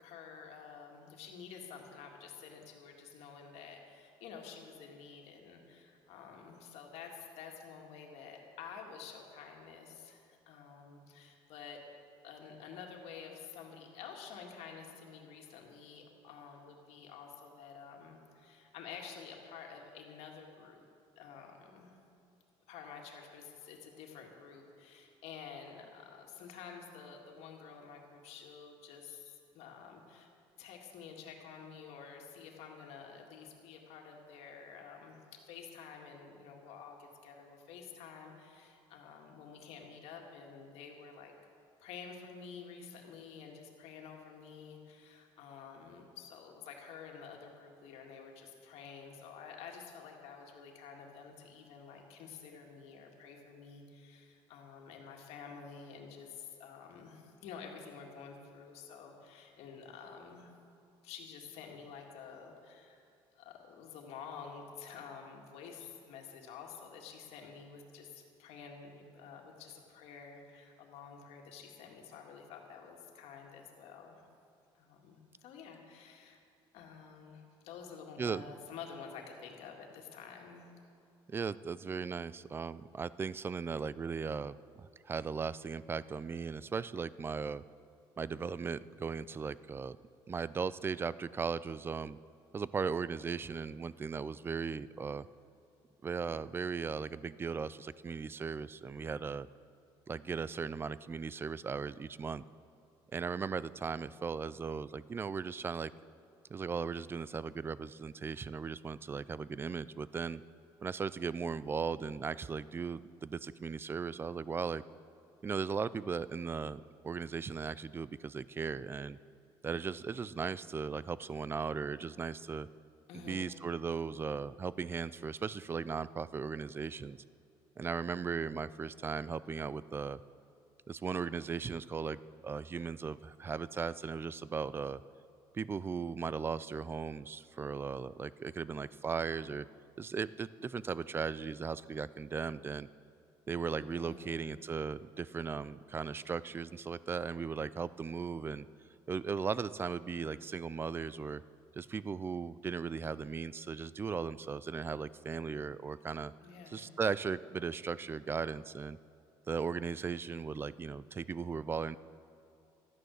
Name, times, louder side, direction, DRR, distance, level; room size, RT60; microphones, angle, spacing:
voice 1, 0.0-11.8 12.2-20.9 21.2-22.0 22.7-30.3 30.6-41.3 41.8-60.5 61.0-63.0 63.4-74.3 74.7-76.4 76.7-80.8 123.1-123.5 144.0-144.4 156.4-156.9, left 6 dB, 75° left, 1 dB, 2.0 m, -50 dB
voice 2, 81.3-87.6 88.2-90.0 90.3-92.2 92.5-95.3 96.0-99.5 100.1-102.4 103.1-105.9 106.5-110.4 110.8-114.8 115.4-119.2 119.6-122.7 123.1-127.2 127.8-130.2 130.9-135.0 135.5-139.7 140.0-142.9 143.5-148.7 149.1-151.4 151.8-156.3 156.7-159.0 159.5-162.0, right 5 dB, 20° right, 18 dB, 0.3 m, -37 dB
13.0 x 9.6 x 6.4 m, 2.8 s
cardioid pair, 115°, 11 cm